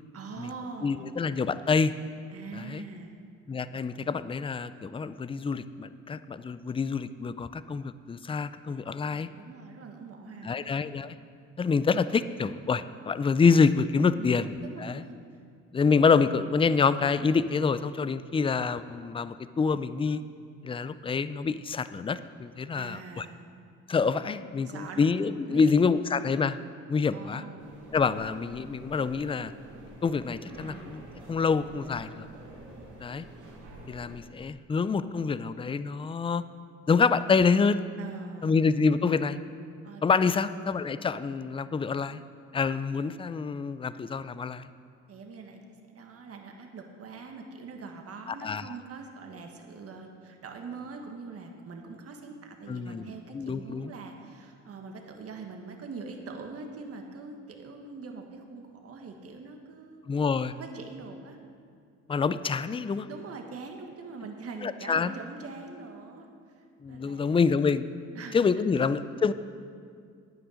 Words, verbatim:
Mình nhìn thấy rất là nhiều bạn Tây, đấy, À. là cái mình thấy các bạn đấy là, kiểu, các bạn vừa đi du lịch, bạn các bạn du vừa đi du lịch vừa có các công việc từ xa, các công việc online ấy. Đúng rồi, rất là ngưỡng mộ ha. Đấy, đấy, đấy, rất mình rất là thích, kiểu, uầy, các bạn vừa đi du lịch vừa kiếm được tiền, Đúng rồi đấy. đó. Nên mình bắt đầu mình cũng có nhen nhóm cái ý định đấy rồi, xong cho đến khi là, ừm, mà một cái tour mình đi thì là lúc đấy nó bị sạt lở đất, mình thấy là, uầy, À. sợ vãi, mình cũng Sợ tí nữa, ừm. bị dính vào vụ sạt đấy mà, nguy hiểm quá. Ồ. Thế là bảo là mình nghĩ mình cũng bắt đầu nghĩ là công việc này chắc chắn là không sẽ không lâu, không dài được. Đấy, thì là mình sẽ hướng một công việc nào đấy nó giống các bạn Tây đấy hơn, Ờ. và mình được tìm được công việc này. Ờ, Còn bạn thì sao? Sao bạn lại chọn làm công việc online? À, muốn sang làm tự do làm online? Thì giống như nãy chia sẻ đó là nó áp lực quá, mà, kiểu, nó gò bó, nó À. không có s gọi là, sự, ờ, đổi mới cũng như là mình cũng khó sáng tạo. Tại vì mình Ừm, theo cái đúng, chiều đúng, hướng đúng. là, ờ, mình phải tự do thì mình mới có nhiều ý tưởng á, chứ mà cứ, kiểu, vô một cái khuôn khổ thì, kiểu, nó cứ Đúng rồi. không phát triển được á. Mà nó bị chán ấy, đúng không? Đúng rồi, chán, đúng, chứ mà mình ch Rất là cảm thấy chán. chẩn chán nữa, Ừm, nên là giống giống mình, giống mình. Trước mình cũng thử làm trước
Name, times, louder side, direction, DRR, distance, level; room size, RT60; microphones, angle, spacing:
voice 1, 0.1-1.2 2.3-3.2 9.1-10.6 14.2-15.2 22.8-23.5 24.7-25.1 25.4-26.0 27.1-27.7 32.7-33.1 38.0-38.5 39.8-40.5 45.1-60.0 60.5-61.4 63.1-67.5 68.1-68.4 68.7-68.8, right 4 dB, 50° right, 3 dB, 1.5 m, -43 dB
voice 2, 0.8-1.9 2.5-2.8 3.5-9.3 10.4-11.2 11.6-14.5 14.8-15.0 15.7-20.2 20.6-23.3 23.9-26.6 26.9-27.4 27.9-29.5 30.0-31.0 31.3-32.3 33.0-33.3 33.9-36.4 36.9-37.8 38.4-39.4 40.0-42.2 42.5-44.7 48.3-48.7 52.7-53.9 60.1-60.5 62.1-63.1 64.6-65.1 66.8-67.9 68.3-69.3, left 5 dB, 20° left, 14 dB, 0.4 m, -26 dB
sound 1, 27.6-34.2, right 1 dB, 85° right, 2.7 m, -47 dB
9.7 x 9.1 x 6.3 m, 2.2 s
cardioid pair, 90°, 30 cm